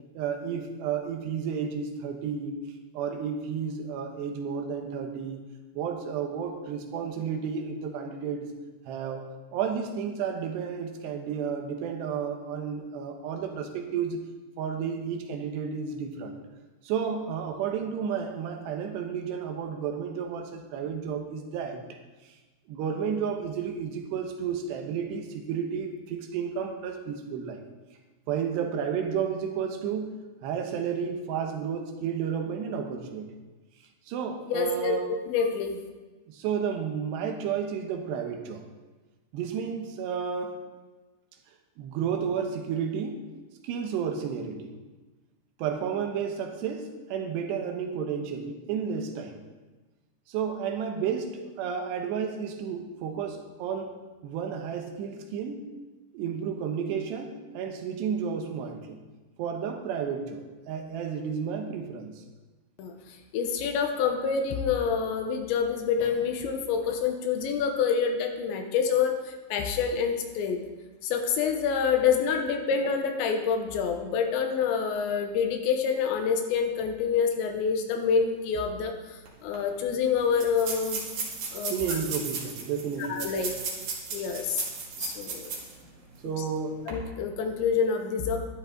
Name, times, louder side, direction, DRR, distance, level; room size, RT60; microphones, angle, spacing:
voice 1, 0.1-2.6 2.9-5.4 5.7-8.5 8.9-9.3 9.5-14.2 14.6-16.4 16.8-22.0 22.7-27.6 28.3-33.3 34.1-35.1 36.3-38.7 39.3-40.6 41.8-43.3 43.6-44.8 45.6-49.5 50.3-55.6 56.1-59.0 59.4-62.2 81.7-83.3 86.2-86.8, right 7 dB, 80° right, 5 dB, 3.2 m, -32 dB
voice 2, 34.5-35.8 62.8-62.9 63.3-70.6 71.0-79.0 79.4-81.0 81.5-81.7 83.0-83.5 84.1-84.6 85.0-85.5 86.9-88.5, left 6 dB, 85° left, 4 dB, 3.2 m, -27 dB
sound 1, 79.3-79.4 79.5-79.6 80.3-85.8 86.2-86.3 86.7-86.9, right 4 dB, 50° right, 3.1 m, -35 dB
13.5 x 11.5 x 3.8 m, 1.2 s
omnidirectional pair, 5.0 m